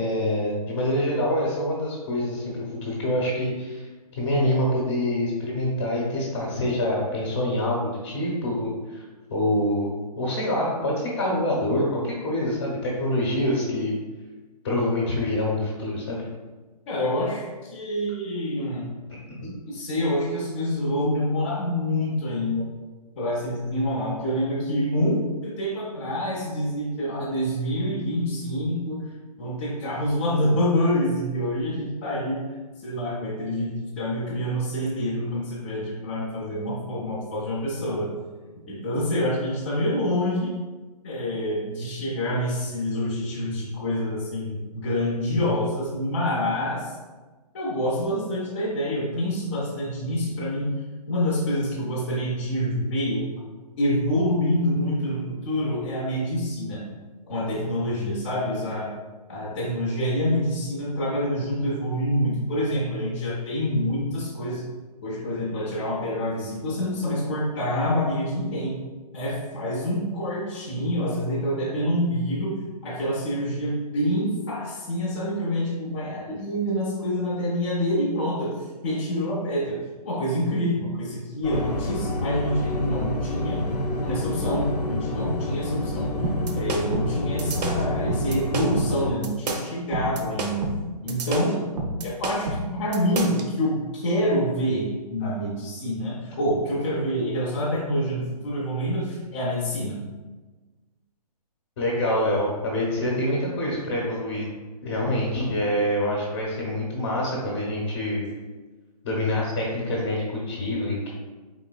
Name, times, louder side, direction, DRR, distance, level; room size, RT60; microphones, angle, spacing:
voice 1, 0.0-9.0 9.3-9.9 10.1-13.9 14.6-16.3 19.1-19.4 101.8-104.5 104.8-108.3 109.0-111.1, left 1 dB, 35° left, -3 dB, 0.8 m, -26 dB
voice 2, 16.9-18.9 19.7-22.7 23.2-29.0 29.4-32.4 32.8-38.1 38.7-40.5 41.0-46.9 47.5-50.8 51.1-53.3 53.8-56.8 57.3-58.9 59.3-64.6 65.0-68.8 69.1-72.6 72.8-78.5 78.8-79.8 80.0-83.6 84.0-86.1 86.5-90.6 91.0-91.6 92.0-100.0, equal, 20° left, -8 dB, 0.4 m, -26 dB
sound 1, 81.4-89.1, left 1 dB, 80° left, 0.8 m, -28 dB
sound 2, 86.2-93.5, right 1 dB, 75° right, 0.7 m, -29 dB
4.0 x 3.7 x 2.3 m, 1.3 s
hypercardioid pair, 165°, 21 cm